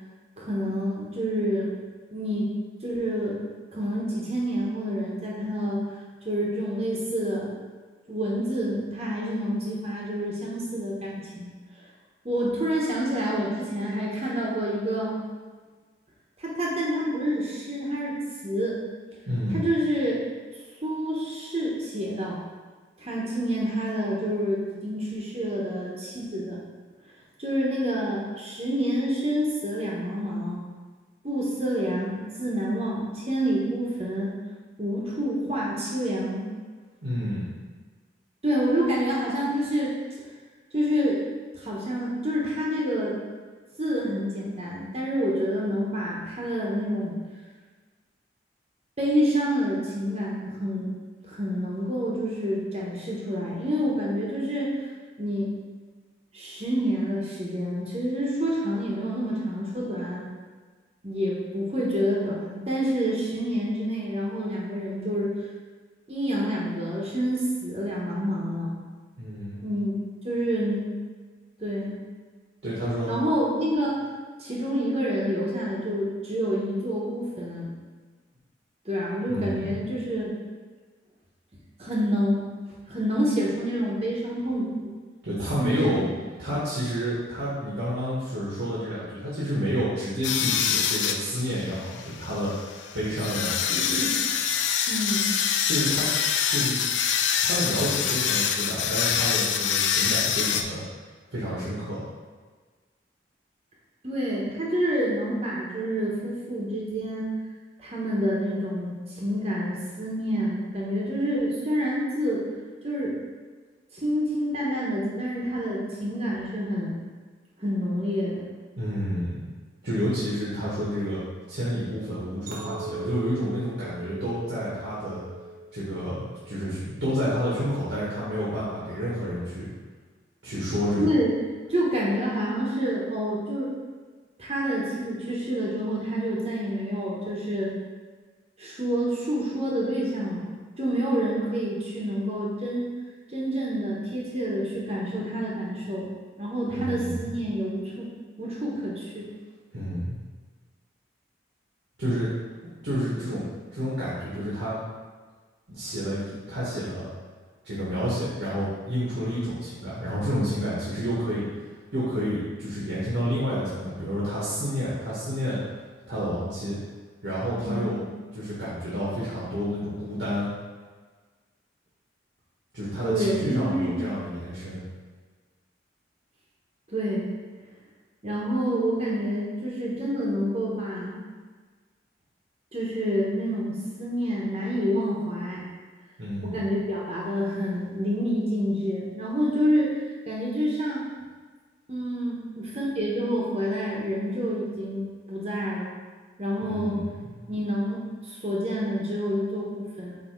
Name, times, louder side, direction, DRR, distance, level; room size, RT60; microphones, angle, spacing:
voice 1, 0.4-1.7 2.1-2.5 2.8-3.4 3.7-5.8 6.2-7.5 8.1-11.5 12.2-15.1 16.4-18.2 18.4-18.8 19.5-20.2 20.8-22.4 23.0-26.6 27.4-30.6 31.2-34.3 34.8-36.5 38.4-39.9 40.7-41.2 41.5-43.2 43.8-47.2 49.0-50.9 51.3-54.9 55.2-55.5 56.3-60.3 61.0-65.3 66.1-68.8 69.6-69.9 70.2-70.8 71.6-72.0 73.1-74.0 74.4-77.7 78.8-80.3 81.8-82.4 82.9-84.9 85.6-86.1 93.7-94.2 94.9-95.3 104.0-107.3 107.8-112.4 112.8-113.2 113.9-117.0 117.6-118.4 131.0-131.3 131.7-133.7 134.4-137.7 138.6-140.5 140.8-142.9 143.3-148.1 148.4-149.3 167.6-168.1 173.0-174.1 176.9-177.3 178.2-181.2 182.7-185.6 186.4-189.9 190.3-191.1 191.9-195.9 196.4-197.0 197.5-200.1, equal, 35° right, -4 dB, 1.2 m, -28 dB
voice 2, 19.3-19.6 37.0-37.5 69.2-69.7 72.6-73.1 79.3-79.7 85.2-86.1 86.4-93.6 95.7-96.1 96.5-96.8 97.4-100.9 101.3-102.0 118.8-119.4 119.8-121.2 121.5-125.2 125.7-129.6 130.4-131.1 146.7-147.3 149.7-150.1 152.0-152.3 152.8-153.4 153.7-154.8 155.7-157.0 157.6-161.5 161.9-165.6 166.1-166.8 167.2-168.0 168.3-170.5 172.7-174.8 186.2-186.6 196.6-197.4, equal, 85° right, -9 dB, 1.7 m, -29 dB
sound 1, 90.2-100.6, left 8 dB, 85° left, 0.5 m, -26 dB
Chink clink, 122.5-126.8 127.3-127.7, right 2 dB, 50° right, 1.3 m, -39 dB
8.3 x 3.1 x 4.6 m, 1.4 s
head